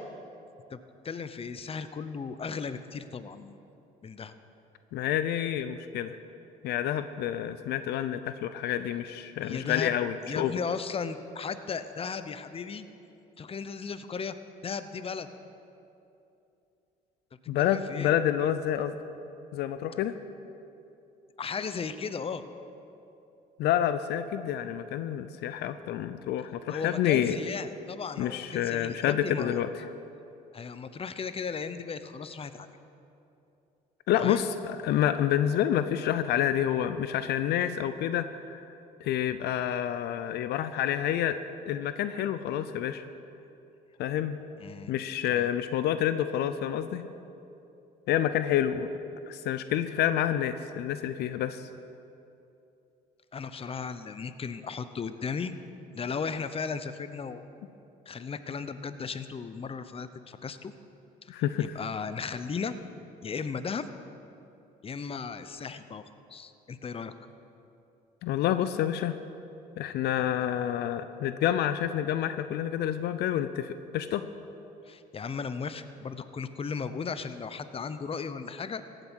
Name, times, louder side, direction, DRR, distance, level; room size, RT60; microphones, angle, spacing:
voice 1, 0.7-3.6 4.0-4.3 9.4-10.0 10.3-12.9 13.4-14.3 14.6-15.3 17.6-18.1 21.4-22.4 26.7-29.9 30.5-32.7 34.2-34.4 44.6-44.9 45.3-45.5 53.3-55.6 55.9-57.4 58.1-60.7 61.2-62.7 63.2-63.9 64.8-66.0 66.3-67.1 74.8-78.8, left 5 dB, 35° left, 12 dB, 0.8 m, -36 dB
voice 2, 4.9-6.2 6.6-10.5 17.5-18.9 19.5-20.1 23.6-27.4 28.2-29.7 34.1-38.6 39.0-41.4 41.7-43.1 44.0-44.4 44.9-47.0 48.1-48.9 49.3-51.7 61.3-61.8 68.2-69.2 69.8-74.2, left 11 dB, 75° left, 11 dB, 0.5 m, -28 dB
15.5 x 9.1 x 6.3 m, 2.8 s
supercardioid pair, 75°, 17 cm